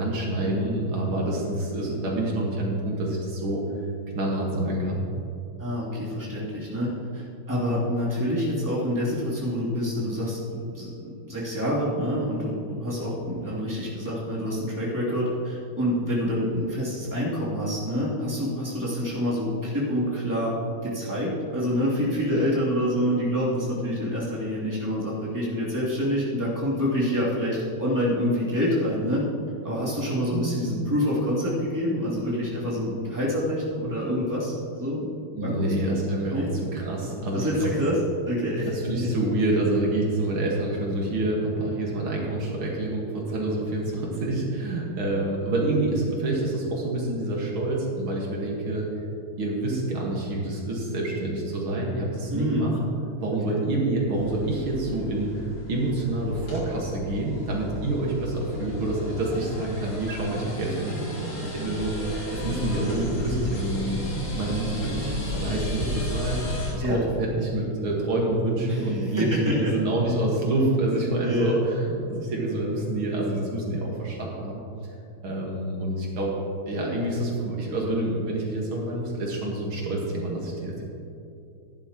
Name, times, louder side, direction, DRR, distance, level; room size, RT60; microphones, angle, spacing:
voice 1, 0.0-3.7 4.1-5.1 30.3-30.5 35.4-36.5 36.7-37.7 38.6-48.9 49.4-52.8 53.2-74.6 75.2-76.3 76.7-80.8, right 1 dB, 75° right, -3 dB, 2.5 m, -27 dB
voice 2, 5.6-20.5 20.8-29.2 29.6-34.5 34.8-35.1 35.3-35.7 36.3-36.5 37.3-38.0 38.2-38.7 39.0-39.1 52.3-52.7 53.5-53.7 66.8-67.0 68.7-69.7 71.2-71.6, equal, 10° right, -8 dB, 2.8 m, -27 dB
sound 1, 54.1-66.7, left 1 dB, 60° left, 3.4 m, -33 dB
16.0 x 11.0 x 3.0 m, 2.6 s
omnidirectional pair, 2.4 m